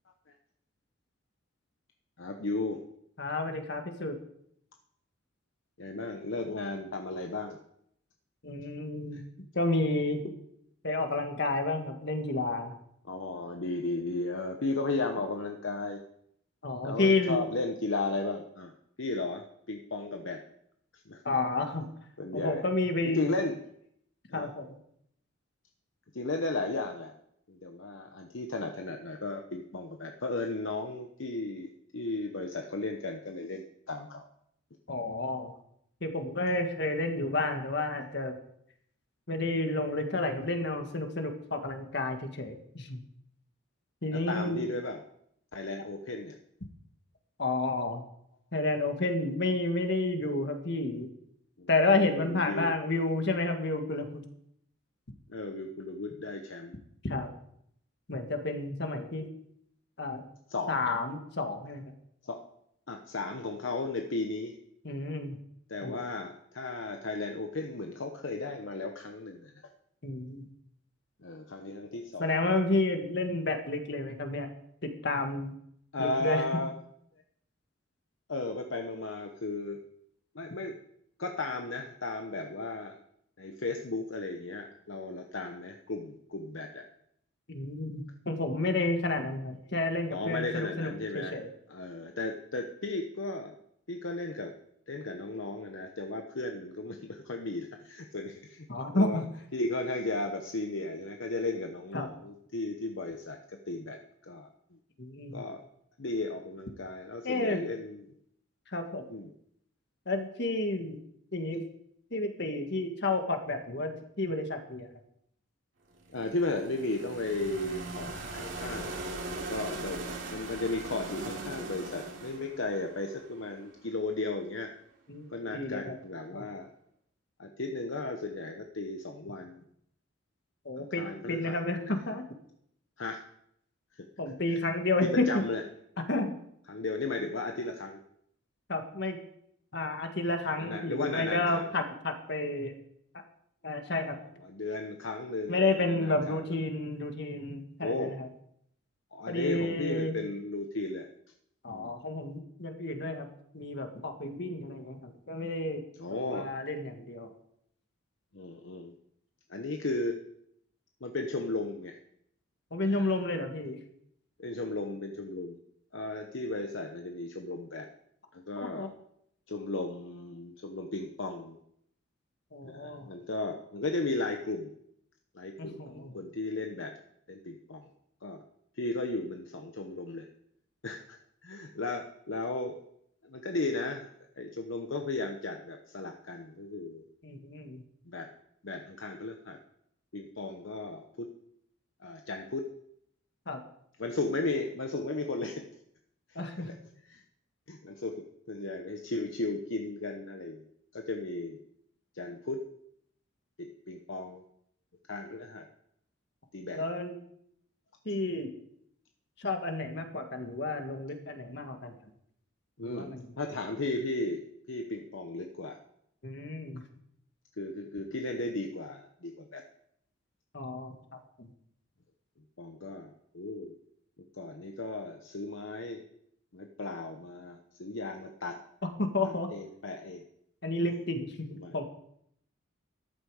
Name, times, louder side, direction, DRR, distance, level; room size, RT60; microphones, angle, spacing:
voice 1, 2.2-2.8 5.8-7.6 9.1-9.2 13.1-16.0 16.8-18.7 19.0-20.4 21.1-21.2 22.2-22.6 23.1-23.6 24.3-24.5 26.1-27.1 27.5-34.2 44.1-45.0 45.5-46.4 51.6-52.8 55.3-56.8 60.5-60.8 62.2-62.4 62.9-64.6 65.7-69.7 71.2-72.3 75.9-76.7 78.3-79.8 80.3-80.8 81.2-83.0 83.4-86.9 90.1-91.4 91.7-93.5 93.9-94.5 94.9-98.7 98.9-99.2 99.5-104.8 105.3-105.6 106.0-108.1 109.1-109.3 116.1-118.9 119.5-124.7 125.3-126.7 127.4-129.6 130.8-131.9 133.0-133.2 133.9-134.1 134.5-134.6 135.0-135.6 136.7-138.0 140.6-141.7 143.9-146.4 147.8-148.1 149.1-151.1 151.7-151.9 156.0-156.5 158.3-158.9 159.5-160.2 161.0-162.0 162.8-163.1 164.4-165.6 165.9-167.9 168.3-168.9 169.5-171.6 172.6-174.7 175.3-176.9 177.3-177.9 178.2-178.4 178.8-180.3 180.8-182.8 183.2-184.1 184.4-187.1 188.0-188.3 188.6-189.6 190.1-191.3 192.0-192.7 194.0-195.6 196.3-196.4 197.0-197.2 197.7-200.6 200.9-201.6 202.1-202.7 203.6-204.4 205.1-205.6 206.5-206.8 212.8-214.4 214.7-215.8 217.6-219.6 222.6-223.7 224.3-226.0 226.5-228.6 229.2-230.2 231.5-231.8, left 2 dB, 75° left, 4 dB, 1.0 m, -35 dB
voice 2, 3.2-4.2 8.4-9.2 9.5-10.2 10.8-12.8 16.6-17.4 21.3-21.9 22.3-23.3 24.3-24.7 34.9-35.5 36.0-38.4 39.3-43.0 44.0-44.6 47.4-48.0 48.5-51.1 51.7-54.2 57.0-57.3 58.1-59.3 60.0-60.2 60.7-61.8 64.8-65.4 65.8-65.9 70.0-70.5 72.2-74.5 74.8-75.5 76.0-76.4 87.5-91.5 98.7-99.2 101.9-102.1 105.0-105.4 107.2-107.6 108.7-109.0 110.1-111.0 111.3-111.6 112.1-113.9 114.2-114.9 125.1-126.0 126.3-126.4 130.7-132.2 134.2-135.3 136.1-136.3 138.7-139.2 139.7-142.7 143.6-144.2 145.5-148.3 149.3-150.2 151.6-153.3 153.5-155.8 156.1-157.3 162.7-163.8 168.6-168.9 172.5-173.1 175.6-176.1 187.2-187.8 193.5-193.6 196.4-196.7 206.7-207.1 208.1-208.5 209.4-211.9 212.9-213.3 216.2-216.8 220.5-220.9 221.4-221.5 229.0-229.5 230.6-231.5 231.7-231.8, left 2 dB, 55° left, 5 dB, 1.7 m, -31 dB
sound 1, 115.9-124.0, right 2 dB, 70° right, 3.0 m, -40 dB
14.0 x 11.5 x 4.9 m, 0.71 s
head